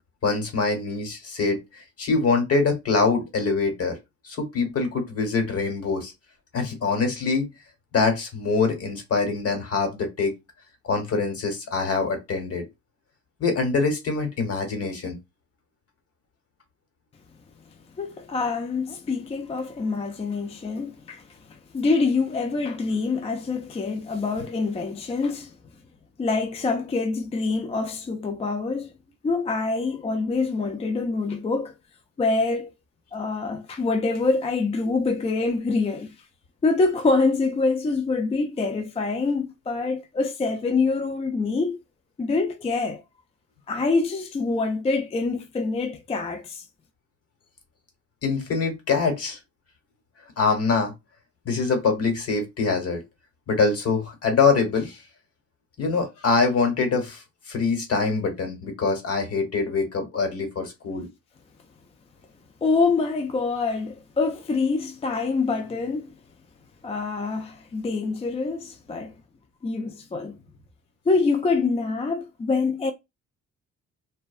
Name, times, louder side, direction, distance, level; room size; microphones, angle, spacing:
voice 1, 0.2-4.0 4.2-6.1 6.5-7.4 7.9-10.3 10.8-12.6 13.4-15.2 48.2-49.4 50.4-50.9 51.4-53.0 53.5-55.0 55.8-61.1, left 4 dB, 50° left, 1.1 m, -24 dB
voice 2, 18.0-25.5 26.2-28.9 29.2-31.7 32.2-32.7 33.1-36.1 36.6-41.8 42.2-43.0 43.7-46.7 62.6-66.1 66.8-69.1 69.6-70.4 71.1-72.9, left 3 dB, 20° left, 0.4 m, -25 dB
2.5 x 2.2 x 2.3 m
cardioid pair, 90°, 30 cm